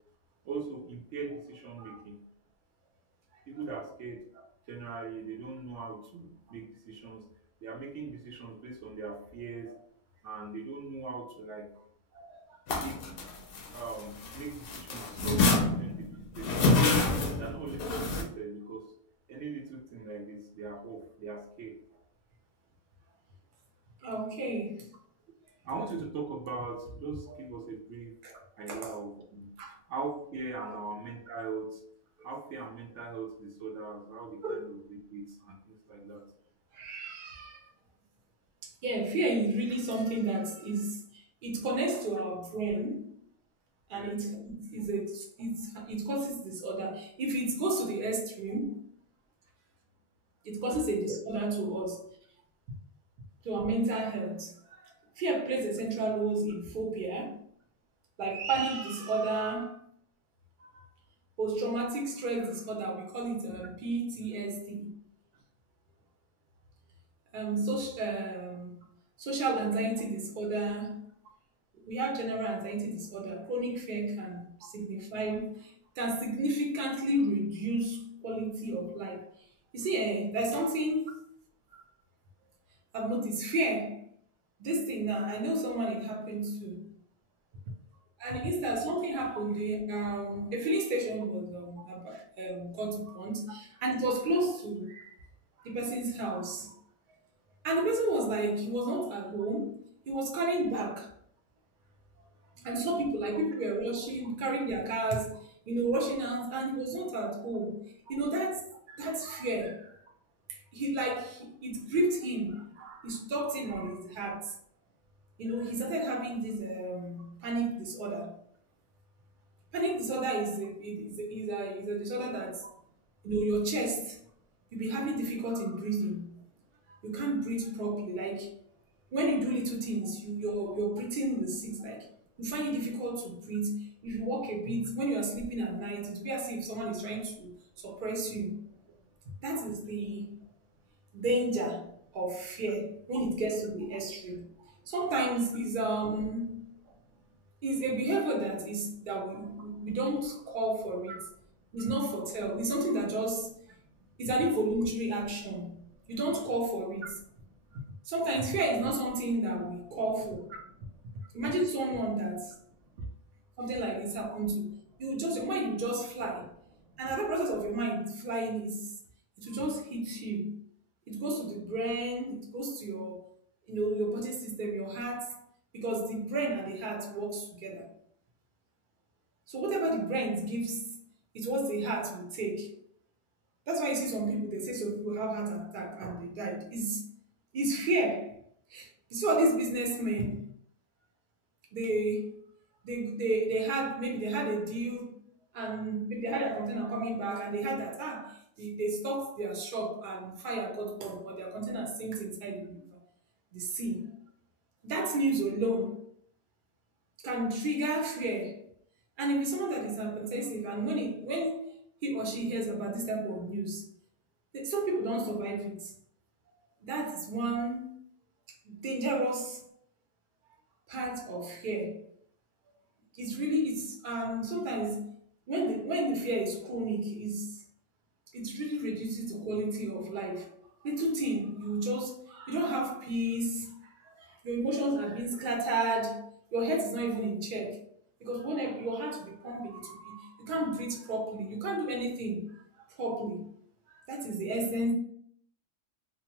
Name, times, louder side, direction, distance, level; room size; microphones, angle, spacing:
voice 1, 0.4-2.2 3.5-4.2 4.7-7.3 7.6-9.7 10.2-11.7 12.8-13.1 13.7-16.9 17.3-18.9 19.3-21.8 25.6-28.1 28.6-29.5 29.9-31.8 32.2-36.2 43.9-44.2 50.7-50.8 52.7-52.8 60.6-60.9 91.8-92.3 93.1-93.2 102.6-102.7 104.7-104.9 107.4-107.5 108.1-108.2 126.9-127.0 130.0-130.1 139.2-139.3 146.9-147.4 151.1-151.2 154.0-154.1 157.0-157.1 157.4-157.8 159.8-159.9 160.6-161.1 162.8-163.1 166.8-167.0, right 4 dB, 80° right, 0.9 m, -41 dB
voice 2, 12.1-12.6 24.0-24.9 28.2-28.4 28.7-29.0 29.6-29.8 30.6-30.7 32.2-32.3 34.4-34.6 36.7-37.6 38.6-41.0 41.4-43.1 43.9-48.8 50.4-52.0 53.4-54.5 54.8-54.9 55.2-57.4 58.2-59.8 61.4-64.9 67.3-68.8 69.2-71.0 71.9-79.2 79.7-81.1 81.7-81.8 82.9-84.0 84.6-86.9 88.2-95.1 95.6-96.7 97.6-101.1 102.6-105.4 105.7-108.6 108.9-109.9 110.5-114.5 115.4-118.3 119.7-122.6 123.2-124.2 124.7-126.4 127.0-128.5 129.1-132.1 132.4-137.5 137.8-138.6 139.4-140.3 141.1-144.4 144.9-146.7 147.6-151.1 151.7-153.5 154.2-157.0 158.1-160.4 161.3-162.5 163.6-164.7 165.0-166.5 167.0-168.9 169.4-170.5 171.1-173.2 173.7-175.4 175.7-177.9 179.5-181.0 181.3-182.7 183.7-187.1 187.5-188.3 188.7-190.5 191.7-192.4 192.8-195.1 195.5-202.9 203.5-204.2 204.8-206.0 207.2-208.6 209.2-211.7 212.0-213.8 214.5-215.9 216.8-217.9 218.6-219.6 220.9-222.0 223.2-225.1 225.5-227.5 228.3-230.5 230.8-233.8 234.2-237.8 238.2-242.6 243.0-243.4 243.9-244.9, right 2 dB, 55° right, 0.7 m, -32 dB
sound 1, 12.7-14.4 14.7-18.2, left 3 dB, 60° left, 0.7 m, -27 dB
2.7 x 2.1 x 2.8 m
omnidirectional pair, 1.2 m